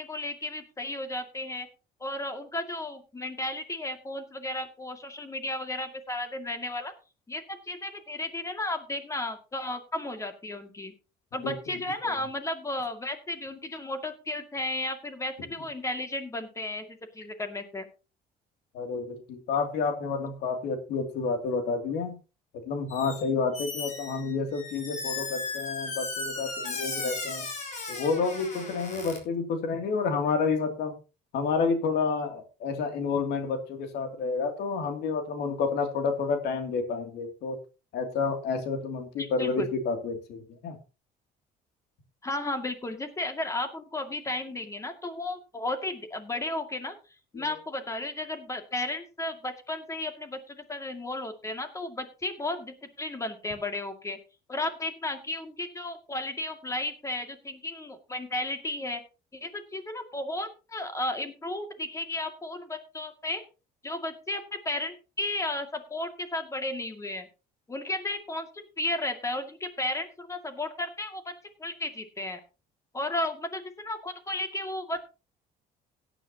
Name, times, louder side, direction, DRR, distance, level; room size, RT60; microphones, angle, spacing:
voice 1, 0.0-1.7 2.0-6.9 7.3-10.9 11.3-17.9 39.2-39.7 42.2-46.9 47.3-54.2 54.5-59.0 59.3-63.4 63.8-67.3 67.7-71.3 71.6-72.4 72.9-75.0, left 2 dB, 20° left, 6 dB, 2.2 m, -34 dB
voice 2, 18.7-22.2 22.6-27.5 27.9-30.9 31.3-37.6 37.9-40.8 47.4-47.5, left 4 dB, 80° left, 5 dB, 2.6 m, -29 dB
Squeak, 22.9-23.2 23.5-29.2, left 3 dB, 45° left, 4.5 m, -36 dB
17.0 x 9.7 x 2.9 m, 0.32 s
cardioid pair, 110°, 17 cm